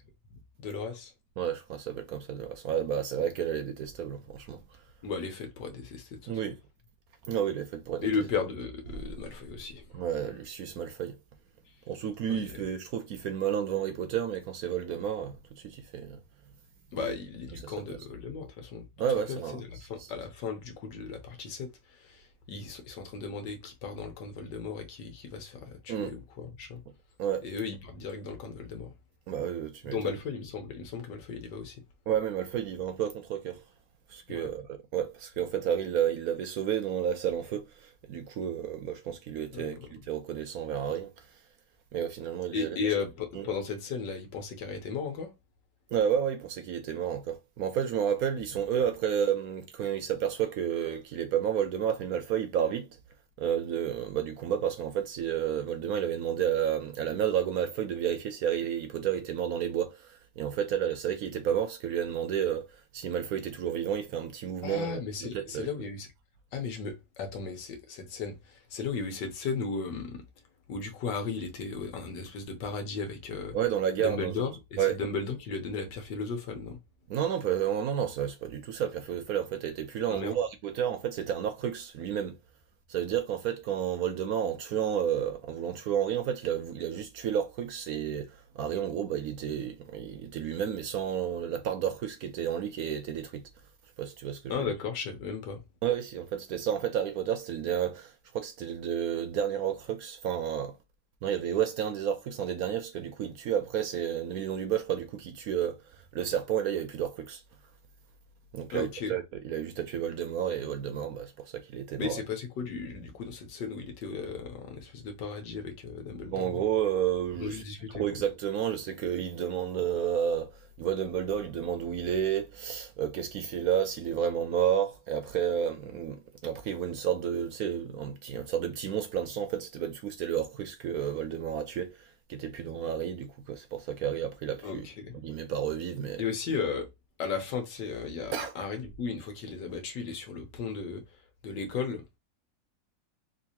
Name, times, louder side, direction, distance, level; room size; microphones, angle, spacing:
voice 1, 0.3-1.1 5.0-6.4 8.0-9.9 12.3-12.4 16.9-26.8 27.4-28.9 29.9-31.8 34.3-34.5 39.5-39.9 42.5-45.3 64.6-66.1 66.5-70.2 70.7-73.6 74.0-76.8 80.1-80.4 94.5-95.7 108.7-109.1 112.0-116.6 117.4-118.2 134.6-135.2 136.2-136.9 137.2-142.0, left 5 dB, 85° left, 1.6 m, -36 dB
voice 2, 1.4-4.6 6.3-6.5 7.3-8.1 9.9-11.2 11.9-16.2 17.0-17.1 17.6-17.7 19.0-19.6 20.0-20.1 25.9-26.1 27.2-27.4 29.3-30.0 32.1-33.6 34.1-34.6 34.9-41.1 41.9-42.8 43.3-43.4 45.9-52.9 53.4-65.7 73.5-74.3 74.8-74.9 77.1-82.4 82.9-93.4 94.0-94.7 95.8-100.8 101.2-105.8 106.1-107.4 108.5-112.2 116.2-117.6 117.9-132.0 132.3-134.9 135.2-136.2 138.3-138.5, right 9 dB, 65° right, 1.0 m, -31 dB
3.8 x 2.8 x 2.8 m
omnidirectional pair, 1.9 m